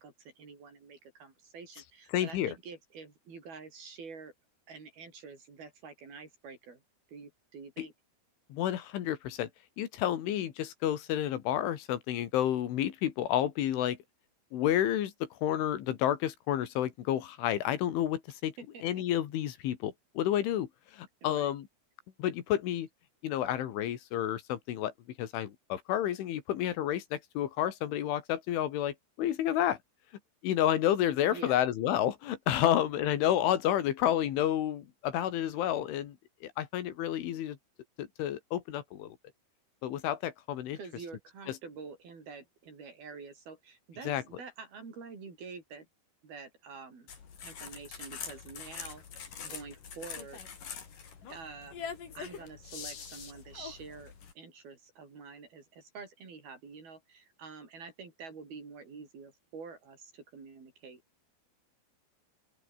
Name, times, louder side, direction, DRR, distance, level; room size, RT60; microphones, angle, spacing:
voice 1, 0.0-4.3 4.7-6.8 7.1-7.9 18.7-19.0 21.2-21.5 31.3-31.6 40.7-45.9 46.2-47.1 47.4-49.0 49.4-50.4 51.3-51.8 52.1-61.0, right 5 dB, 50° right, 7.8 m, -47 dB
voice 2, 2.1-2.6 7.8-7.9 8.5-9.5 9.8-14.0 14.5-18.5 18.8-21.7 22.2-22.9 23.2-24.9 25.2-29.8 30.4-36.2 36.4-37.6 38.0-39.2 39.8-40.8 41.5-41.6 44.1-44.2, left 11 dB, 75° left, 4.5 m, -30 dB
sound 1, 47.1-54.3, left 6 dB, 45° left, 4.9 m, -44 dB
open air
omnidirectional pair, 5.6 m